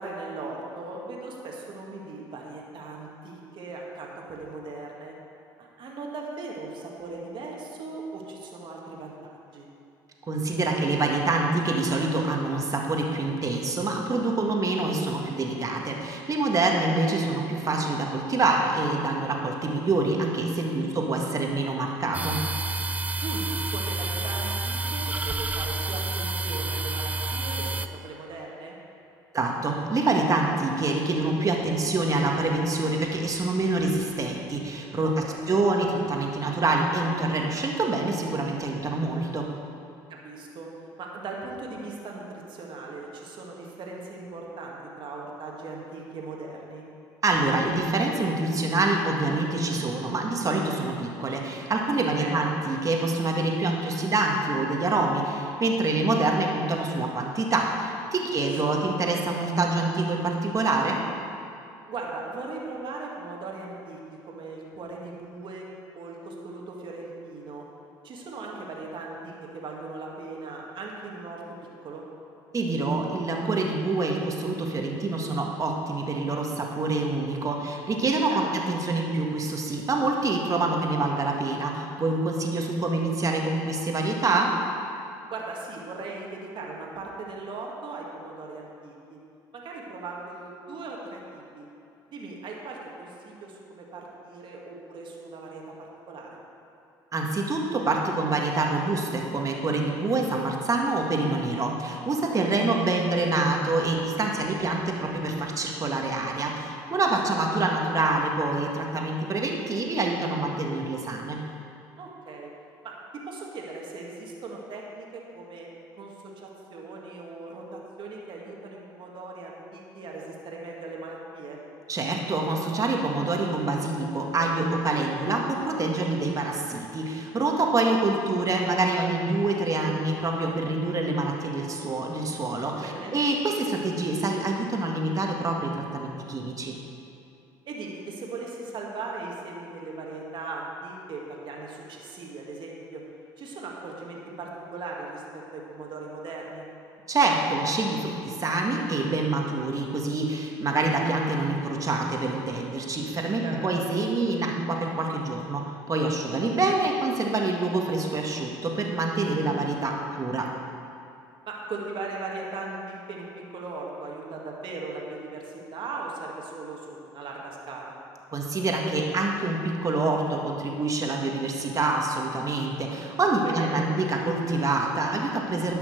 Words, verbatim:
Nel nord vedo spesso nomi di varietà antiche accanto a quelle moderne. Ma hanno davvero un sapore diverso o ci sono altri vantaggi? Considera che le varietà antiche di solito hanno un sapore più intenso, ma producono meno e sono più delicate. Le moderne invece sono più facili da coltivare e danno raccolti migliori, anche se il gusto può essere meno marcato. Mm, con le varietà antiche devo fare più attenzione alle malattie rispetto a quelle moderne? Esatto, le varietà antiche richiedono più attenzione alla prevenzione perché sono meno resistenti. Rotazioni, trattamenti naturali e un terreno scelto bene sicuramente aiutano molto. Capisco, ma dal punto di vista nutrizionale ci sono differenze importanti tra ortaggi antichi e moderni? Allora, le differenze nutrizionali ovviamente ci sono, ma di solito sono piccole. Alcune varietà antiche possono avere più antiossidanti o degli aromi, mentre le moderne puntano sulla quantità. Ti chiedo, ti interessa un ortaggio antico in particolare? Guarda, vorrei provare pomodori antichi come il cuore di bue o il costoluto fiorentino. Ci sono anche varietà antiche che valgono la pena anche in un orto piccolo? Ti dirò, il cuore di bue e il costruto fiorentino sono ottimi per il loro sapore unico. Richiedono qualche attenzione in più, questo sì, ma molti trovano che ne valga la pena. Vuoi un consiglio su come iniziare con queste varietà? Guarda, sì, vorrei dedicare una parte dell'orto ai pomodori antichi, magari provando due o tre tipi. Dimmi, hai qualche consiglio su come partire oppure su una varietà particolare? Anzitutto parti con varietà robuste come cuore di bue, San Marzano o perino nero. Usa terreno ben drenato e distanzia le piante proprio per far circolare aria. Una pacciamatura naturale, poi e trattamenti preventivi aiutano a mantenerle sane. Ok, ma ti posso chiedere se esistono tecniche come consociazioni o rotazioni che aiutano i pomodori antichi a resistere meglio alle malattie? Certo, consociare i pomodori con basilico, aglio o calendula può proteggerli dai parassiti. Rota poi le colture, magari ogni due tre anni, proprio per ridurre le malattie del, suo- del suolo. Va bene. E queste strategie, sai, aiutano a limitare proprio i trattamenti chimici. E dimmi, e se volessi salvare i semi delle varietà antiche per gli anni successivi, ad esempio, ci sono accorgimenti particolari rispetto ai pomodori moderni? Certo, scegli frutti sani e ben maturi, così magari da piante non incrociate per intenderci. Fermenta poi i Certo. semi in acqua per qualche giorno, poi asciugali bene e conservali in luogo fresco e asciutto per mantenere la varietà pura. Ma coltivare varietà antiche in un piccolo orto aiuta davvero la biodiversità o serve solo su una larga scala? Considera che anche un piccolo orto contribuisce alla biodiversità assolutamente. Ogni pianta Bene. antica coltivata aiuta a preservare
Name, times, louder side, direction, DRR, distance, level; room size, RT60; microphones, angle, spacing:
voice 1, 0.0-5.1 5.6-9.7 16.6-16.8 20.6-20.9 23.2-28.7 35.0-35.5 40.1-40.7 41.0-46.8 51.9-52.3 58.2-58.8 61.9-64.0 64.3-65.7 65.9-67.6 68.0-71.4 71.8-72.0 78.3-78.4 82.5-82.6 85.3-89.2 89.5-91.7 92.1-96.4 102.4-102.5 107.0-107.1 112.0-112.5 112.8-115.7 115.9-121.6 127.6-127.7 132.7-133.1 137.7-143.0 143.4-146.7 153.4-153.6 159.3-159.5 161.5-167.9 173.4-173.8, right 3 dB, 60° right, -1 dB, 1.9 m, -38 dB
voice 2, 10.3-22.4 29.3-39.5 47.2-61.0 72.5-84.5 97.1-111.4 121.9-136.8 147.1-160.5 168.3-175.8, right 2 dB, 35° right, 1 dB, 1.7 m, -26 dB
sound 1, 22.1-27.9, right 2 dB, 15° right, 0.5 m, -29 dB
11.0 x 5.9 x 6.4 m, 2.6 s
supercardioid pair, 70°, 9 cm